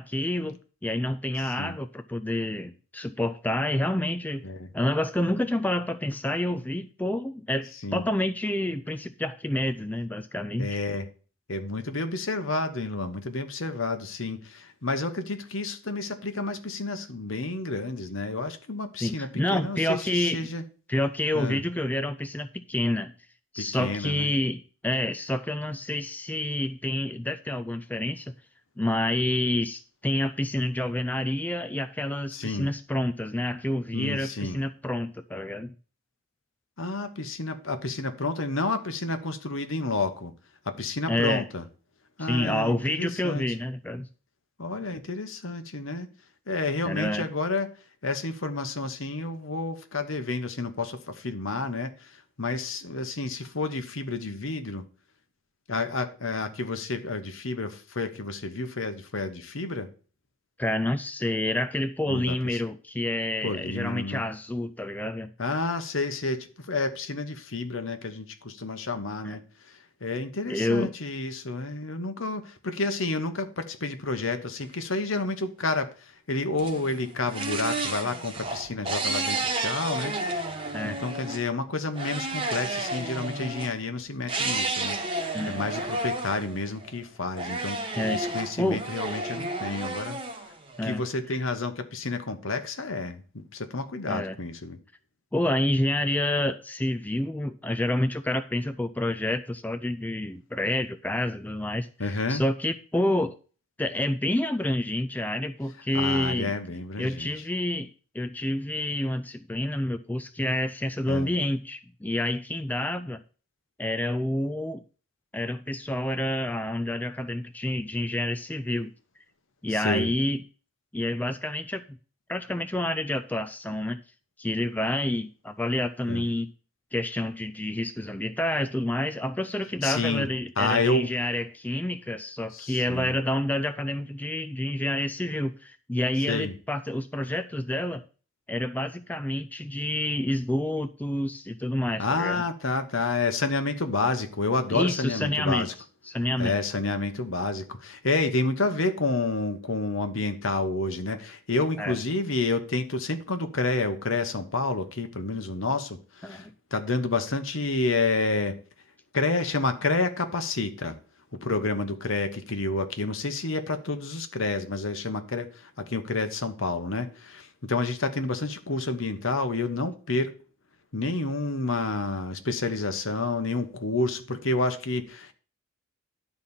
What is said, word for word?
aquilo, e aí não tem a Sim. água para poder suportar, e realmente é. é um negócio que eu nunca tinha parado para pensar, e eu vi, pô, é Sim. totalmente princípio de Arquimedes, né, basicamente. É, é muito bem observado, hein, Luan? Muito bem observado, sim. Mas eu acredito que isso também se aplica a mais piscinas bem grandes, né? Eu acho que uma piscina sim. pequena, não, pior não sei que, se seja... Pior que o ah. vídeo que eu vi era uma piscina pequena, pequena só que, né? é, só que eu não sei se tem, deve ter alguma diferença, mas... Tem a piscina de alvenaria e aquelas sim. piscinas prontas, né? A que eu vi era sim. piscina pronta, tá ligado? Ah, a piscina, a piscina pronta, não a piscina construída em loco. A piscina é, pronta. Sim, ah, ó, o vídeo que eu vi, né? Olha, interessante, né? É, realmente era... agora, essa informação, assim, eu vou ficar devendo, assim, não posso afirmar, né? Mas, assim, se for de fibra de vidro... A, a, a que você, a de fibra, foi a que você viu? Foi a de, foi a de fibra? Cara, não sei. Era aquele polímero que é polímero, geralmente né? azul, tá ligado? Ah, sei, sei. É tipo, é piscina de fibra, né? Que a gente costuma chamar, né? É interessante eu... isso. Né? Eu nunca... Porque, assim, eu nunca participei de projeto, assim. Porque isso aí, geralmente, o cara... Ele, ou ele cava o buraco, vai lá, compra a piscina, joga lá dentro e tchau, né? É, então, quer dizer, é uma coisa menos complexa, assim. Geralmente, a engenharia não se mete nisso, né? É mais o proprietário mesmo que faz. Então, é. esse conhecimento oh. realmente eu não tenho. Agora, é. que você tem razão que a piscina é complexa, é. Precisa tomar cuidado é. com isso. Né? Pô, a engenharia civil, geralmente o cara pensa por projeto só de, de prédio, casa e tudo mais. Uhum. Só que, pô, é bem abrangente a área, porque ah, é bem abrangente. eu tive... Eu tive uma disciplina no meu curso que é ciência do é. ambiente. E aí quem dava era o... Era o pessoal, era a unidade acadêmica de, de engenharia civil. E aí, e aí, basicamente, é praticamente uma área de atuação, né? Que ele vai avaliar também questão de, de riscos ambientais e tudo mais. A professora que dava, ela era, era ah, de eu... engenharia química, só que Sim. ela era da unidade acadêmica de, de engenharia civil. E aí, ela, os projetos dela era basicamente de esgotos e tudo mais. Ah, tá, tá. É saneamento básico. Eu adoro Isso, saneamento, saneamento básico. Saneamento. É, saneamento básico. É, e tem muito a ver com, com o ambiental hoje, né? Eu, inclusive, é. eu tento, sempre quando o CREA, o CREA São Paulo, aqui, pelo menos o nosso, é. tá dando bastante... É, CREA, chama CREA Capacita, o programa do CREA que criou aqui. Eu não sei se é para todos os CREAs, mas aí chama CREA, aqui o CREA de São Paulo, né? Então, a gente está tendo bastante curso ambiental e eu não perco nenhuma especialização, nenhum curso, porque eu acho que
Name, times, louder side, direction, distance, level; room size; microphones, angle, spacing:
voice 1, 0.0-4.5 4.7-10.8 19.0-20.4 20.9-23.1 23.5-28.3 28.8-35.7 41.1-41.5 42.2-44.1 46.9-47.3 60.6-65.3 69.2-69.4 70.5-70.9 80.7-81.0 85.3-85.9 87.9-88.2 88.6-88.8 90.8-91.0 91.3-91.4 94.1-94.4 95.3-103.4 103.8-106.5 107.0-113.2 113.8-114.8 115.3-118.9 119.6-120.4 120.9-121.8 122.3-124.0 124.4-126.5 126.9-138.1 138.5-142.4 144.7-145.7 146.1-146.5 151.8-152.0 156.2-156.5, left 1 dB, 10° left, 0.3 m, -28 dB
voice 2, 10.6-11.1 11.5-20.6 21.3-21.6 23.6-24.3 32.3-32.7 33.9-34.6 36.8-40.3 40.7-41.6 42.2-43.4 44.6-46.1 46.5-47.7 48.0-54.8 55.7-59.9 62.1-62.4 63.4-64.2 65.4-80.1 80.8-85.0 85.5-90.2 90.8-94.8 102.0-102.4 105.9-107.3 111.1-111.3 119.7-120.1 126.1-126.2 129.8-130.3 130.6-131.1 132.5-133.1 136.3-136.5 142.0-145.7 146.4-158.6 159.1-161.0 161.4-170.3 170.9-175.3, left 3 dB, 75° left, 1.1 m, -29 dB
sound 1, 76.6-81.5 82.0-83.7 84.3-87.0 87.4-91.1, right 2 dB, 25° right, 1.0 m, -31 dB
11.5 x 4.1 x 7.1 m
head